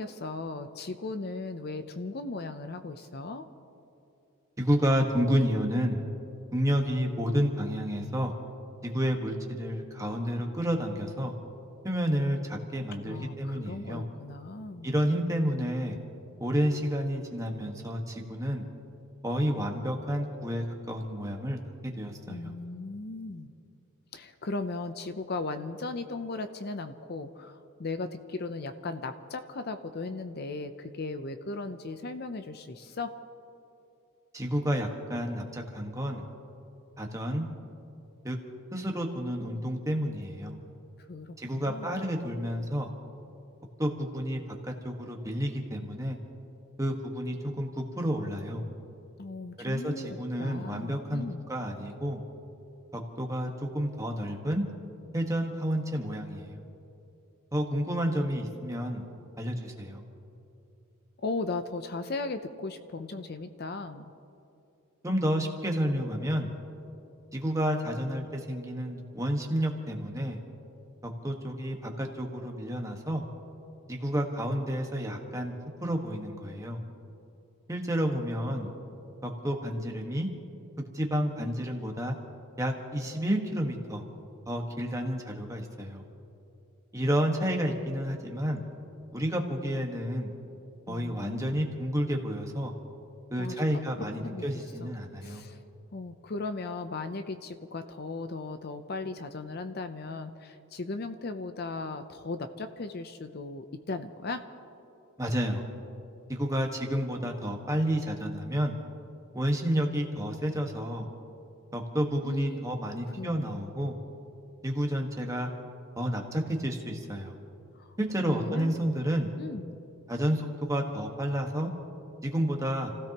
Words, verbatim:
였어. 지구는 왜 둥근 모양을 하고 있어? 지구가 둥근 이유는 중력이 모든 방향에서 지구의 물질을 가운데로 끌어당겨서 표면을 작게 만들기 아, 그런 때문이에요. 거였구나. 이런 힘 때문에 오랜 시간이 지나면서 지구는 거의 완벽한 구에 가까운 모양을 갖게 되었어요. 음. 그러면 지구가 완전히 동그랗지는 않고 내가 듣기로는 약간 납작하다고도 했는데 그게 왜 그런지 설명해 줄 수 있어? 지구가 약간 납작한 건 자전, 즉 스스로 도는 운동 때문이에요. 지구가 빠르게 그렇구나. 돌면서 적도 부분이 바깥쪽으로 밀리기 때문에 그 부분이 조금 부풀어 올라요. 어, 엄청 그래서 지구는 힘들겠다. 완벽한 음. 구가 아니고 벽도가 조금 더 넓은 회전 타원체 모양이에요. 더 궁금한 점이 있으면 알려주세요. 어, 나 더 자세하게 듣고 싶어. 엄청 재밌다. 좀 더 쉽게 설명하면 지구가 자전할 때 생기는 원심력 때문에 벽도 쪽이 바깥쪽으로 밀려나서 지구가 가운데에서 약간 부풀어 보이는 거예요. 실제로 보면 벽도 반지름이 극지방 반지름보다 약 이십일 킬로미터 더 길다는 자료가 있어요. 이런 차이가 있기는 하지만 우리가 보기에는 거의 완전히 둥글게 보여서 그 맞아. 차이가 나도 많이 그런 게 느껴지지는 있어. 않아요. 어, 그러면 만약에 지구가 더, 더, 더 빨리 자전을 한다면 지금 형태보다 더 납작해질 수도 있다는 거야? 맞아요. 지구가 지금보다 더 빨리 자전하면 원심력이 더 세져서 벽도 부분이 더 많이 튀어나오고 지구 전체가 더 납작해질 수 있어요. 실제로 어떤 그래? 행성들은 음. 자전 속도가 더 빨라서 지금보다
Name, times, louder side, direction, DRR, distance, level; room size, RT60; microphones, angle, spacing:
voice 1, 0.0-3.5 13.1-14.9 22.3-23.5 24.1-33.1 41.1-41.9 49.2-51.5 61.2-64.1 90.9-91.6 93.4-93.8 94.2-94.4 94.8-94.9 95.2-95.6 95.9-104.4 112.2-112.6 113.2-113.6 117.8-117.9 118.3-118.8 119.4-119.7, left 3 dB, 50° left, 9 dB, 0.6 m, -37 dB
voice 2, 4.6-6.0 6.5-8.3 8.8-11.3 11.8-14.1 14.8-16.0 16.4-18.6 19.2-22.5 34.3-36.2 37.0-37.5 38.2-38.4 38.7-40.6 41.4-42.9 43.8-46.2 46.8-48.6 49.6-52.2 52.9-53.5 53.7-54.6 55.1-56.5 57.5-59.0 59.4-60.0 65.0-66.5 67.3-70.4 71.0-73.2 73.9-75.5 75.8-76.8 77.7-78.7 79.2-80.3 80.9-82.1 82.6-84.0 84.5-86.0 86.9-88.6 89.1-90.3 90.9-92.7 93.3-95.4 105.2-105.6 106.3-108.8 109.3-111.1 111.7-114.0 114.6-115.5 116.0-117.3 118.0-119.3 120.1-121.7 122.2-122.9, equal, 15° right, 1 dB, 1.5 m, -30 dB
29.5 x 16.0 x 3.0 m, 2.8 s
head